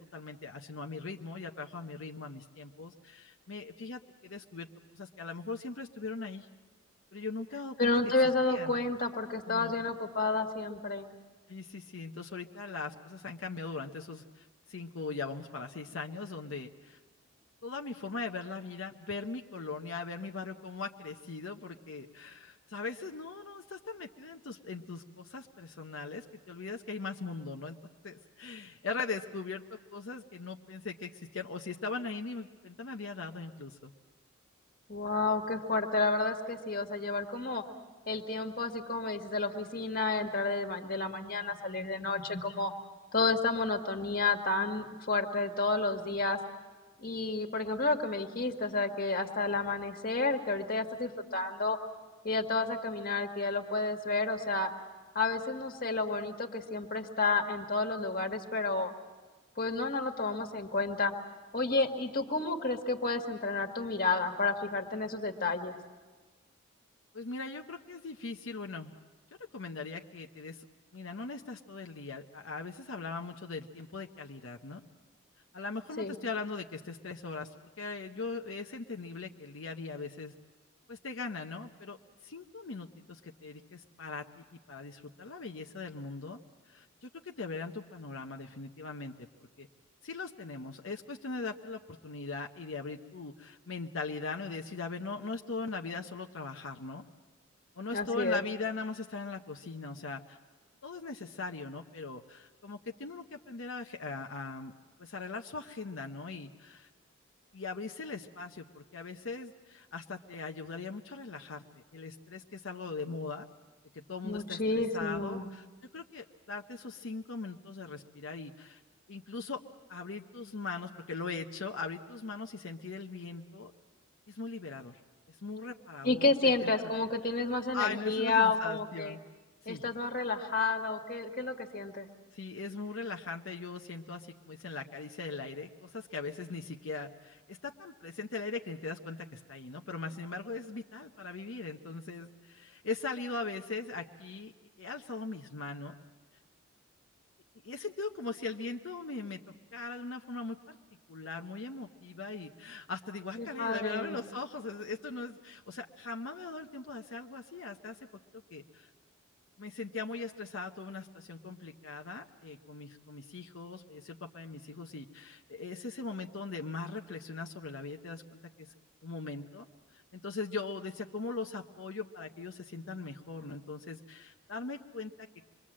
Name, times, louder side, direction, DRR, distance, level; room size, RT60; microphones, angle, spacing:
voice 1, 0.1-4.7 4.9-6.5 7.1-7.9 8.5-8.8 9.5-9.7 11.5-17.0 17.6-27.8 28.0-33.9 67.1-68.9 69.5-70.6 70.9-74.8 75.5-80.3 80.9-86.4 86.7-89.1 89.6-89.7 90.0-97.0 97.8-100.4 100.8-104.7 105.0-106.9 107.5-113.5 113.9-115.6 115.9-118.8 119.1-119.6 119.9-123.7 124.3-125.0 125.3-126.7 127.7-129.2 129.6-129.8 132.3-145.9 147.6-149.4 149.7-150.8 151.1-158.0 158.3-158.9 159.6-168.7 169.0-169.7 169.9-175.4, left 4 dB, 85° left, 3 dB, 0.9 m, -40 dB
voice 2, 7.8-11.1 34.9-37.6 38.1-42.7 43.1-46.4 47.0-51.8 52.2-54.7 55.1-58.9 59.6-61.1 61.5-65.7 76.0-76.1 97.9-98.4 114.2-115.5 126.0-129.1 129.6-132.1 153.4-154.2, left 3 dB, 45° left, 4 dB, 1.8 m, -31 dB
26.5 x 22.5 x 7.5 m, 1.4 s
head